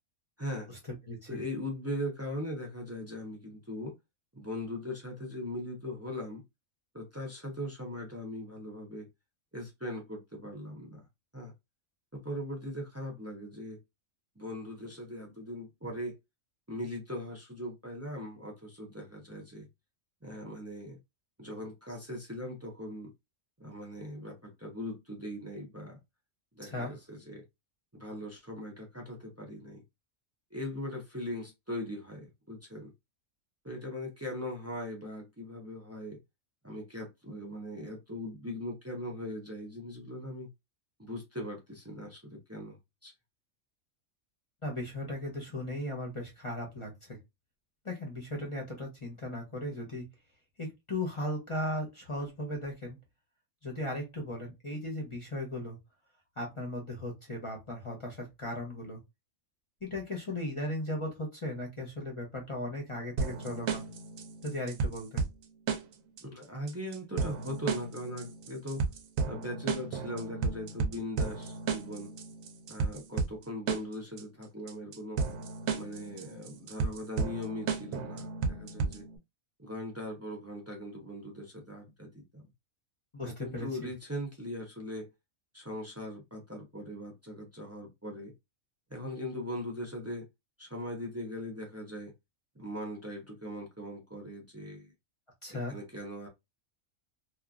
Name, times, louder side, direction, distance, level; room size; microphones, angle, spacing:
voice 1, 0.4-0.7 1.3-3.9 4.3-6.4 6.9-9.1 9.5-11.0 11.3-11.5 12.1-13.8 14.4-16.2 16.7-19.7 20.2-21.0 21.4-23.1 23.6-26.0 26.5-27.4 27.9-29.8 30.5-32.9 33.6-36.2 36.6-40.5 41.0-43.1 66.2-68.8 69.2-72.1 72.7-75.2 75.7-79.1 79.6-82.5 83.2-85.1 85.5-88.3 88.9-90.3 90.6-92.1 92.6-94.9 95.5-96.3, left 1 dB, 20° right, 0.4 m, -40 dB
voice 2, 1.1-1.4 26.7-26.9 44.6-47.2 47.8-50.0 50.6-53.0 53.6-55.8 56.4-59.0 59.8-63.8 64.4-65.3 83.1-83.9 95.4-95.8, left 1 dB, 25° left, 0.8 m, -37 dB
sound 1, 63.2-79.2, right 4 dB, 75° right, 1.0 m, -34 dB
2.8 x 2.4 x 2.4 m
omnidirectional pair, 1.4 m